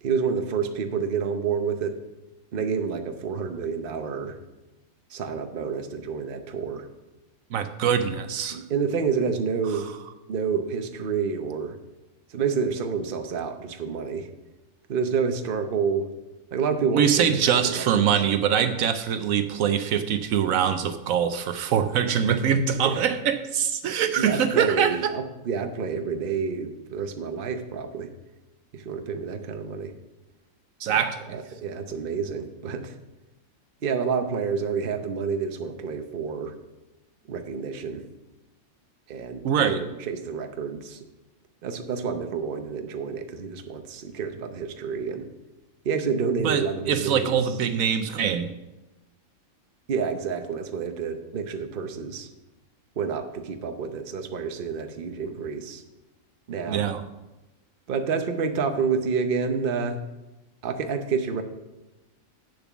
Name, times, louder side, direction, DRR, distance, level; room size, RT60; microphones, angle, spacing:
voice 1, 0.0-2.0 2.5-4.4 5.1-6.9 8.5-9.9 10.3-11.8 12.3-14.3 14.9-16.1 16.5-18.1 22.7-23.0 24.2-28.1 28.7-29.9 30.9-31.0 31.3-32.9 33.8-36.5 37.3-38.0 39.1-41.0 41.6-45.3 45.8-47.4 49.9-52.3 53.0-55.8 56.5-56.9 57.9-60.0 60.6-61.4, right 5 dB, 45° right, 7 dB, 0.9 m, -29 dB
voice 2, 7.5-8.6 16.9-25.1 30.8-31.4 39.4-39.8 46.4-48.5 56.7-57.0, right 8 dB, 75° right, 10 dB, 1.0 m, -23 dB
8.3 x 6.9 x 6.0 m, 1.0 s
omnidirectional pair, 1.5 m